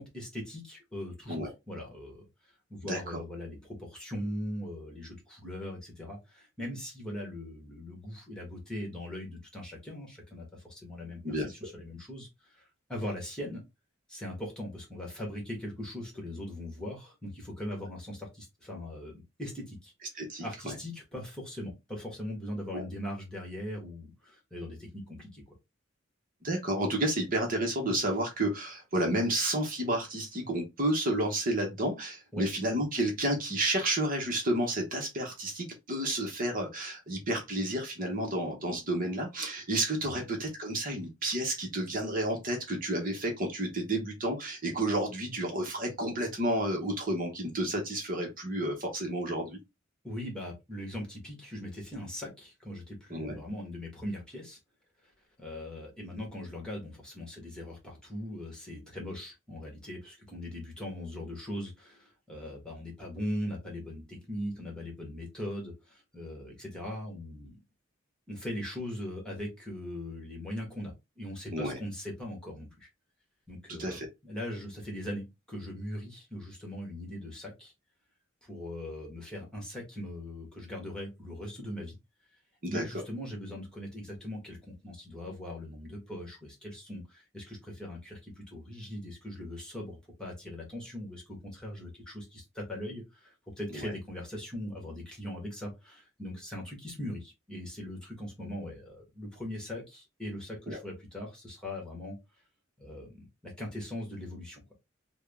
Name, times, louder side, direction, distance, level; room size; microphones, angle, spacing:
voice 1, 0.0-2.2 2.7-13.6 14.1-19.9 20.4-25.4 32.3-32.4 40.0-40.2 50.0-54.6 55.4-67.6 68.3-72.9 73.5-77.7 78.4-82.0 82.7-102.2 102.8-104.6, left 1 dB, 5° left, 1.4 m, -40 dB
voice 2, 2.9-3.2 11.2-11.5 20.1-20.8 22.7-22.8 26.4-49.6 53.1-53.4 71.5-71.8 73.7-74.1 82.6-82.8 93.7-93.9 100.7-100.8, right 1 dB, 45° right, 1.0 m, -31 dB
3.5 x 2.2 x 3.4 m
head